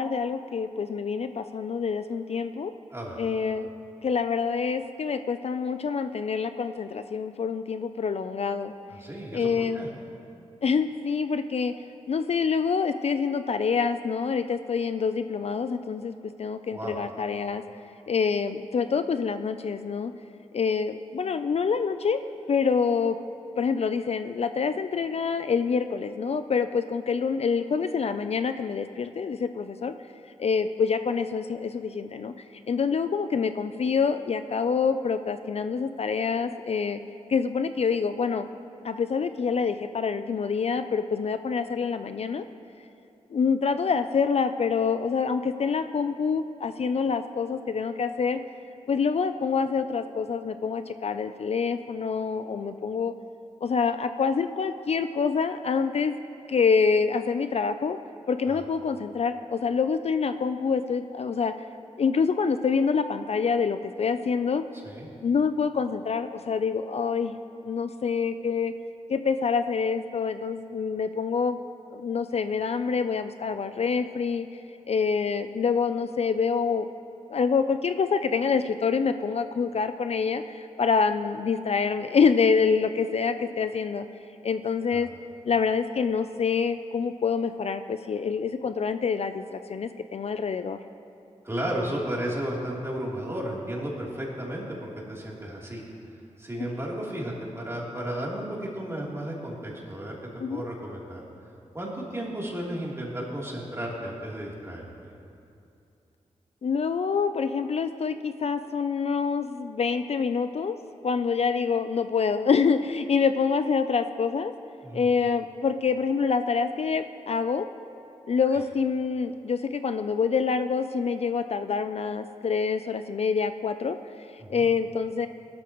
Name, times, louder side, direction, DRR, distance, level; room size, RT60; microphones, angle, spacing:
voice 1, 0.0-2.7 3.2-3.7 4.0-8.7 9.3-9.9 10.6-11.7 12.1-16.1 16.4-17.6 18.1-20.1 20.5-22.2 22.5-23.2 23.6-29.9 30.4-32.3 32.7-37.0 37.3-38.5 38.8-42.4 43.3-48.4 48.9-53.1 53.6-56.1 56.5-58.0 58.3-61.5 62.0-64.6 65.2-67.4 67.6-68.7 69.1-71.6 71.9-74.5 74.9-76.9 77.3-84.0 84.4-85.1 85.5-90.8 100.4-100.7 106.6-110.8 111.0-114.5 114.9-117.7 118.3-125.3, left 5 dB, 55° left, 10 dB, 0.5 m, -26 dB
voice 2, 8.9-9.5 9.7-9.9 16.7-17.0 58.4-58.6 64.8-65.1 84.9-85.1 91.4-95.8 96.4-101.2 101.7-104.8 114.8-115.1 124.4-124.7, right 1 dB, 20° right, -4 dB, 3.2 m, -33 dB
18.5 x 13.0 x 3.1 m, 2.6 s
cardioid pair, 70°, 12 cm